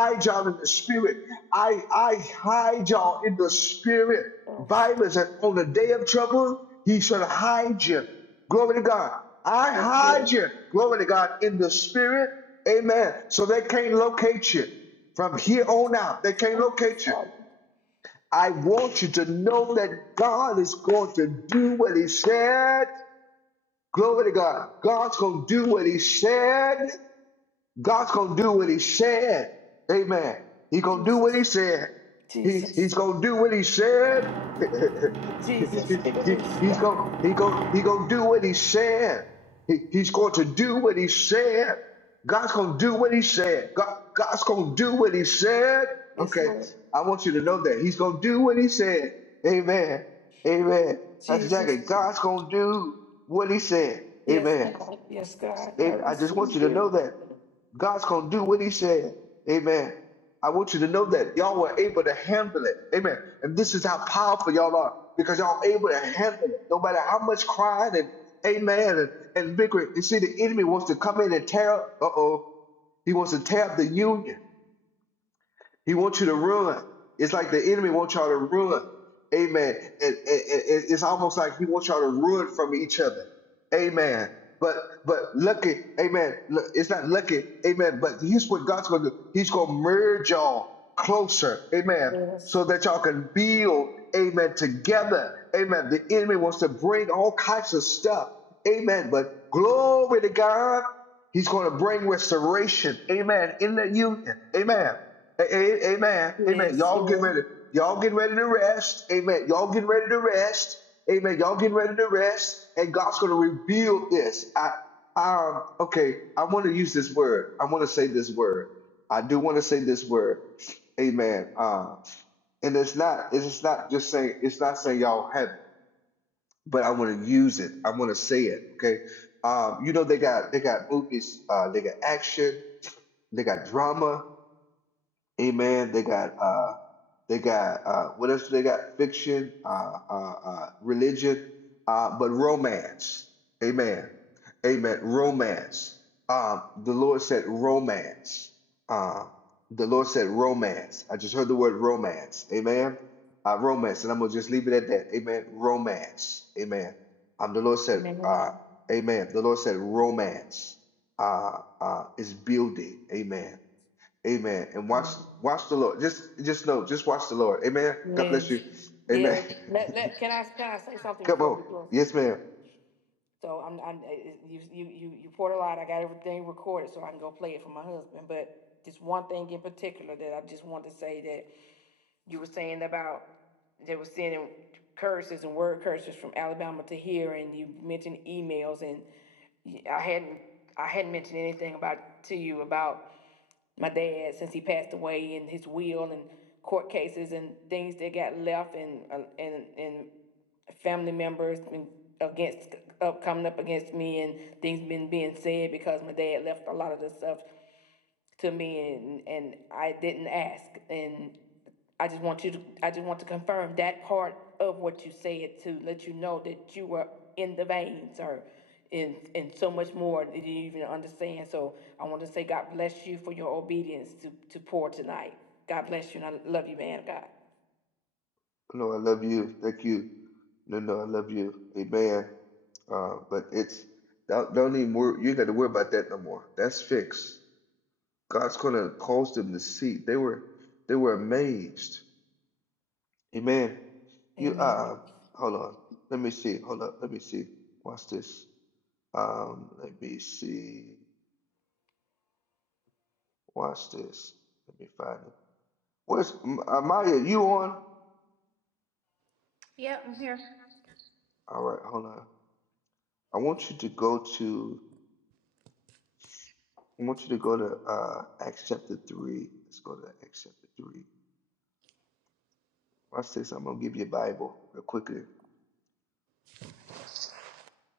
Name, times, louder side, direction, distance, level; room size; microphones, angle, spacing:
voice 1, 0.0-4.3 4.7-6.6 6.9-8.1 8.5-12.3 12.7-14.7 15.2-17.2 18.3-22.9 23.9-27.0 27.8-29.5 29.9-30.4 30.7-31.9 32.4-35.1 35.6-36.0 36.3-39.2 39.7-41.8 42.2-46.5 46.9-49.1 49.4-50.0 50.4-51.0 51.3-52.9 53.3-54.0 54.3-54.7 55.8-57.1 57.7-59.1 59.5-59.9 60.4-68.1 68.4-72.4 73.1-74.4 75.9-76.8 77.2-78.8 79.3-83.2 83.7-84.3 84.6-90.7 91.0-92.1 92.5-98.3 98.6-100.9 101.3-105.0 105.4-107.4 107.7-110.8 111.1-114.8 115.2-118.7 119.1-122.2 122.6-125.6 126.7-132.6 132.8-132.9 133.3-134.3 135.4-136.8 137.3-141.5 141.9-143.2 143.6-144.1 144.6-145.9 146.3-148.5 148.9-149.3 149.7-153.0 153.4-156.9 157.4-158.5 158.9-160.7 161.2-163.6 164.2-168.6 169.1-169.4 171.2-171.6 171.9-172.4 228.7-230.0 230.7-232.3 232.9-233.8 234.3-237.4 238.3-240.4 240.9-242.0 243.3-243.8 244.4-245.0 245.4-245.7 246.1-247.5 247.9-248.4 249.1-250.9 253.6-254.3 255.0-255.2 256.1-257.8 261.5-262.2 263.3-264.8 267.0-269.5 269.9-270.4 270.9-271.0 273.1-274.5 274.9-275.2, left 4 dB, 15° left, 0.5 m, -25 dB
voice 2, 9.7-10.3 16.5-17.3 30.9-31.3 32.3-32.8 35.4-36.8 46.2-46.7 51.2-51.7 54.3-56.8 92.1-92.5 106.4-107.3 157.9-158.4 164.9-165.4 168.0-168.5 169.1-169.4 169.7-171.9 173.4-178.5 178.9-181.4 182.3-183.2 183.8-184.5 185.0-189.0 189.4-190.4 190.8-193.0 193.8-196.3 196.6-200.1 200.8-201.9 202.2-207.4 208.4-210.6 210.9-211.3 212.0-214.3 214.6-217.1 217.4-218.4 218.9-225.3 225.7-227.3 244.4-244.9, left 6 dB, 90° left, 0.6 m, -33 dB
sound 1, 34.0-39.4, right 5 dB, 35° right, 1.5 m, -34 dB
voice 3, 259.8-260.5 260.9-261.1 265.9-266.0 266.2-266.5 276.5-277.7, right 13 dB, 50° right, 0.9 m, -41 dB
24.0 x 9.5 x 4.8 m
figure-of-eight pair, 80°, 20 cm